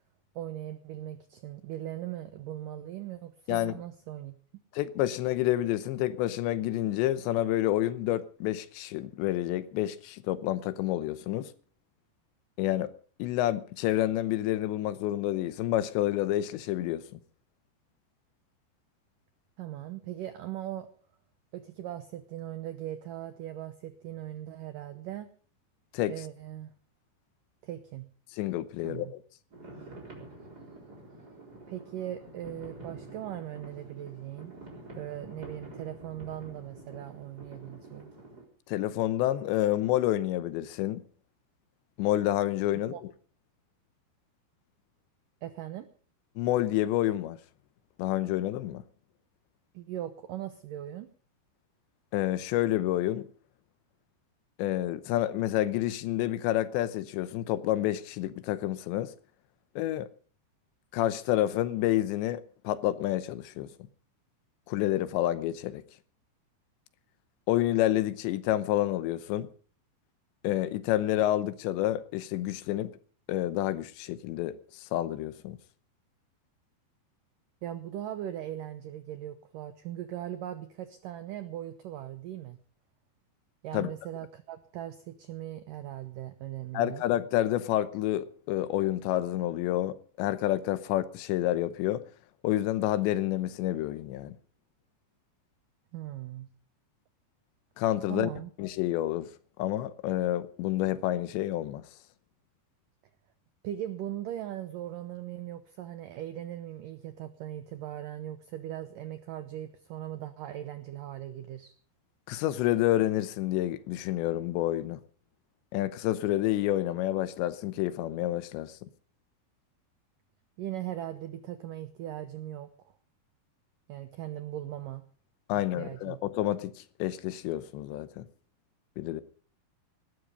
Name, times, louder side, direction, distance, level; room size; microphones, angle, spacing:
voice 1, 0.4-4.3 19.6-20.9 21.5-25.3 26.1-26.7 27.6-28.1 28.8-29.1 31.7-34.5 34.9-38.1 42.9-43.0 45.4-45.9 49.7-51.1 77.6-82.6 83.6-87.0 95.9-96.5 98.1-98.5 103.6-111.7 120.6-122.9 123.9-125.0 125.5-126.2, right 12 dB, 80° right, 1.9 m, -39 dB
voice 2, 4.7-11.5 12.6-12.9 13.2-17.0 25.9-26.1 28.3-29.2 38.7-41.0 42.0-43.0 46.4-47.4 48.0-48.8 52.1-53.3 54.6-59.1 59.8-60.1 60.9-63.7 64.7-65.8 67.5-69.5 70.4-72.9 73.3-75.6 83.7-83.9 86.7-92.0 92.4-94.4 97.8-98.3 98.6-99.3 99.6-101.8 112.3-115.0 115.7-118.9 125.5-126.7 127.0-128.3 129.0-129.2, left 14 dB, 85° left, 3.1 m, -29 dB
sound 1, 29.5-38.4, right 2 dB, 20° right, 4.2 m, -48 dB
18.5 x 12.5 x 5.2 m
omnidirectional pair, 5.1 m